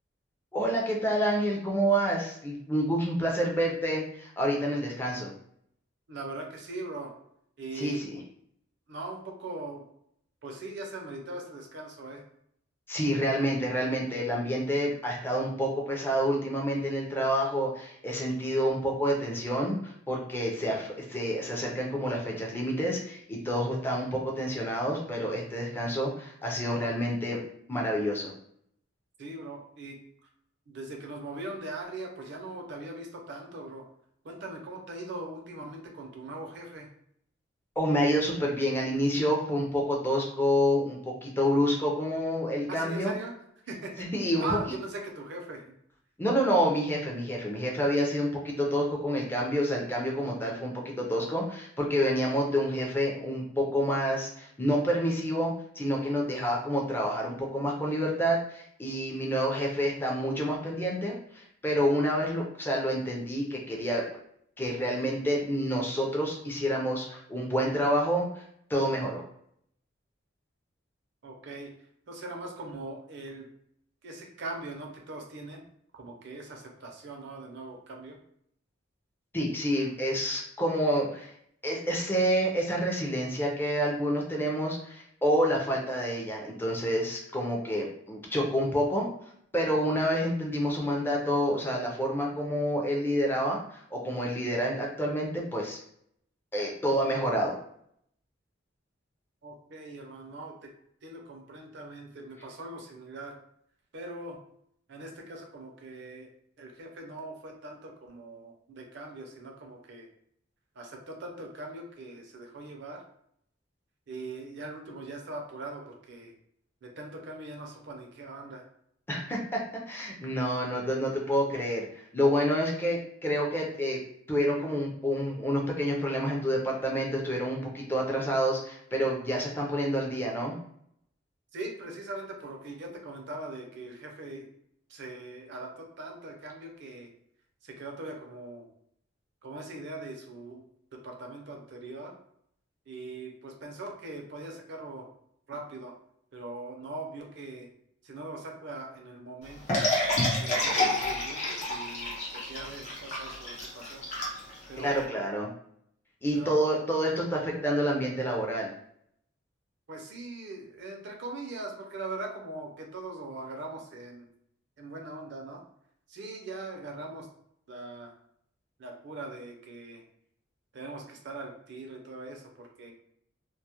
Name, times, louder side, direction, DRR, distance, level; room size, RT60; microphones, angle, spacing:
voice 1, 0.5-5.3 7.8-8.2 12.9-27.4 27.7-28.3 37.8-43.2 44.1-44.4 46.2-64.0 64.6-68.4 68.7-69.2 79.3-81.3 81.6-89.1 89.5-95.8 96.5-97.6 119.1-119.6 119.9-124.0 124.3-130.5 154.8-155.5 156.2-158.7, equal, 10° left, -1 dB, 0.4 m, -28 dB
voice 2, 6.1-7.1 7.6-8.0 8.9-9.8 10.4-12.2 29.2-30.0 30.7-33.8 34.2-36.9 42.7-43.3 43.7-44.1 44.4-45.7 71.2-71.7 72.1-73.5 74.0-75.6 75.9-78.2 99.4-100.7 101.0-103.3 103.9-104.4 104.9-106.3 106.6-110.1 110.8-113.0 114.1-116.3 116.8-118.6 131.5-134.5 134.9-137.1 137.6-138.7 139.4-140.6 140.9-142.1 142.9-145.1 145.5-145.9 146.3-147.7 148.0-149.8 150.3-154.0 154.7-155.1 156.3-156.6 159.9-164.3 164.8-165.6 166.1-167.3 167.7-168.1 168.8-170.0 170.7-172.9, right 2 dB, 65° right, 1 dB, 0.5 m, -41 dB
sound 1, 149.7-155.0, left 1 dB, 40° left, 0.8 m, -29 dB
2.2 x 2.0 x 2.8 m, 0.70 s
head